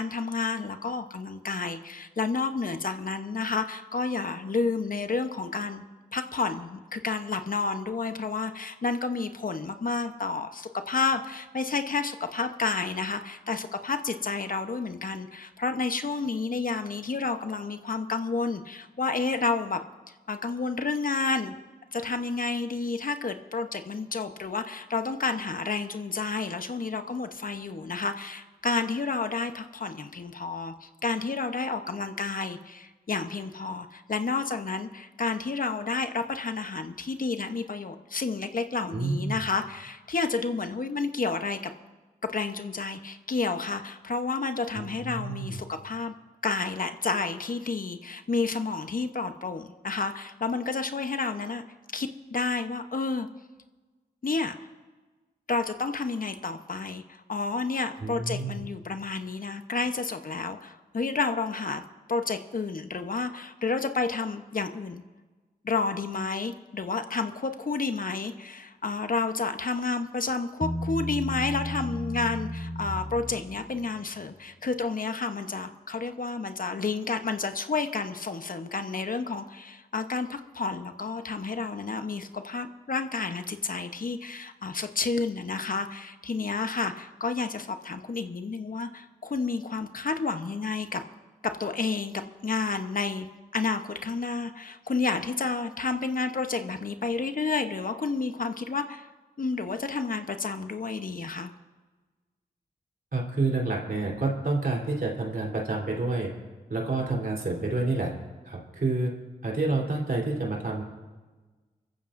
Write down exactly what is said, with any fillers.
การทำงานแล้วก็ออกกำลังกายแล้วนอกเหนือจากนั้นนะคะก็อย่าลืมในเรื่องของการพักผ่อนคือการหลับนอนด้วยเพราะว่านั่นก็มีผลมากๆต่อสุขภาพไม่ใช่แค่สุขภาพกายนะคะแต่สุขภาพจิตใจเราด้วยเหมือนกันเพราะในช่วงนี้ในยามนี้ที่เรากำลังมีความกังวลว่าเอ๊ะเราแบบอ่ากังวลเรื่องงานจะทำยังไงดีถ้าเกิดพรอเจกต์มันจบหรือว่าเราต้องการหาแรงจูงใจแล้วช่วงนี้เราก็หมดไฟอยู่นะคะการที่เราได้พักผ่อนอย่างเพียงพอการที่เราได้ออกกำลังกายอย่างเพียงพอและนอกจากนั้นการที่เราได้รับประทานอาหารที่ดีและมีประโยชน์สิ่งเล็กๆเหล่านี้นะคะที่อาจจะดูเหมือนอุ๊ยมันเกี่ยวอะไรกับกับแรงจูงใจเกี่ยวค่ะเพราะว่ามันจะทำให้เรามีสุขภาพกายและใจที่ดีมีสมองที่ปลอดโปร่งนะคะแล้วมันก็จะช่วยให้เรานั้นน่ะคิดได้ว่าเออเนี่ยเราจะต้องทำยังไงต่อไปอ๋อเนี่ยพรอเจกต์มันอยู่ประมาณนี้นะใกล้จะจบแล้วเฮ้ยเราลองหาพรอเจกต์อื่นหรือว่าหรือเราจะไปทำอย่างอื่นรอดีไหมหรือว่าทำควบคู่ดีไหมอ่าเราจะทำงานประจำควบคู่ดีไหมแล้วทำงานอ่าพรอเจกต์เนี้ยเป็นงานเสริมคือตรงเนี้ยค่ะมันจะเขาเรียกว่ามันจะลิงก์กันมันจะช่วยกันส่งเสริมกันในเรื่องของอ่าการพักผ่อนแล้วก็ทำให้เรานั้นน่ะมีสุขภาพร่างกายและจิตใจที่อ่าสดชื่นอะนะคะทีเนี้ยค่ะก็อยากจะสอบถามคุณอีกนิดหนึ่งว่าคุณมีความคาดหวังยังไงกับกับตัวเองกับงานในอนาคตข้างหน้าคุณอยากที่จะทำเป็นงานพรอเจกต์แบบนี้ไปเรื่อยๆหรือว่าคุณมีความคิดว่าอืมหรือว่าจะทำงานประจำด้วยดีอะคะครับคือหลักๆเนี่ยก็ต้องการที่จะทำงานประจำไปด้วยแล้วก็ทำงานเสริมไปด้วยนี่แหละครับคืออ่าที่เราตั้งใจที่จะมาทำ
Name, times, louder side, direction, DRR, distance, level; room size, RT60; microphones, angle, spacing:
voice 1, 0.0-5.8 6.1-19.8 20.3-21.5 21.9-41.7 42.2-46.1 46.4-51.6 51.9-53.3 54.2-54.6 55.5-61.8 62.1-65.0 65.6-91.0 91.4-93.3 93.5-99.1 99.4-101.5, left 4 dB, 55° left, 8 dB, 0.9 m, -30 dB
voice 2, 38.9-39.4 44.7-45.6 58.0-58.6 103.1-106.3 106.7-108.1 108.4-109.1 109.4-110.8, right 2 dB, 60° right, -1 dB, 3.7 m, -29 dB
Bass guitar, 70.6-74.0, equal, 5° left, 1.0 m, -34 dB
25.5 x 14.5 x 2.6 m, 1.3 s
cardioid pair, 55°, 17 cm